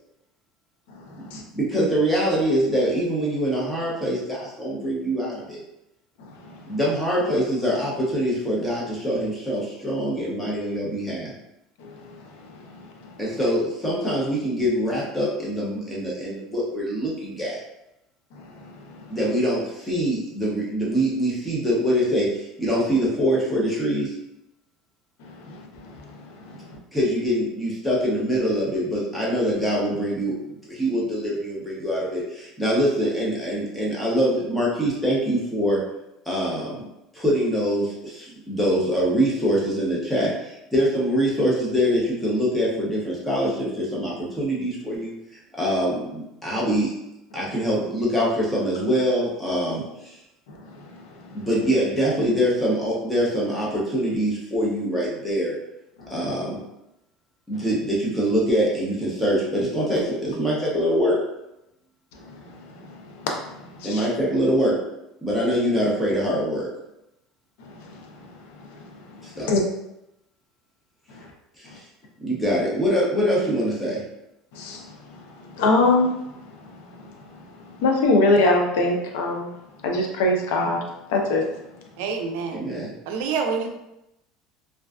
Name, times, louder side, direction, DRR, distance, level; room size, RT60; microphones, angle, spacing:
voice 1, 0.9-1.4 6.2-6.8 11.8-13.2 18.3-19.1 25.2-26.8 47.5-47.6 50.5-51.5 56.0-56.1 57.5-57.7 62.1-64.1 67.6-69.6 71.1-71.3 71.6-71.8 74.5-81.8, left 2 dB, 80° left, 1 dB, 0.5 m, -26 dB
voice 2, 1.5-5.6 6.7-11.3 13.2-17.6 19.1-24.1 26.9-30.4 30.7-35.8 36.3-36.8 37.1-45.1 45.6-46.9 47.3-50.2 51.3-55.5 56.1-56.6 57.5-61.2 63.8-64.8 65.2-66.7 69.2-69.5 71.7-71.8 72.2-74.0 82.5-82.9, equal, 5° left, -6 dB, 0.6 m, -24 dB
voice 3, 82.0-82.6 83.1-83.7, right 5 dB, 80° right, 4 dB, 0.4 m, -27 dB
2.4 x 2.3 x 2.3 m, 0.87 s
cardioid pair, 165°, 0 cm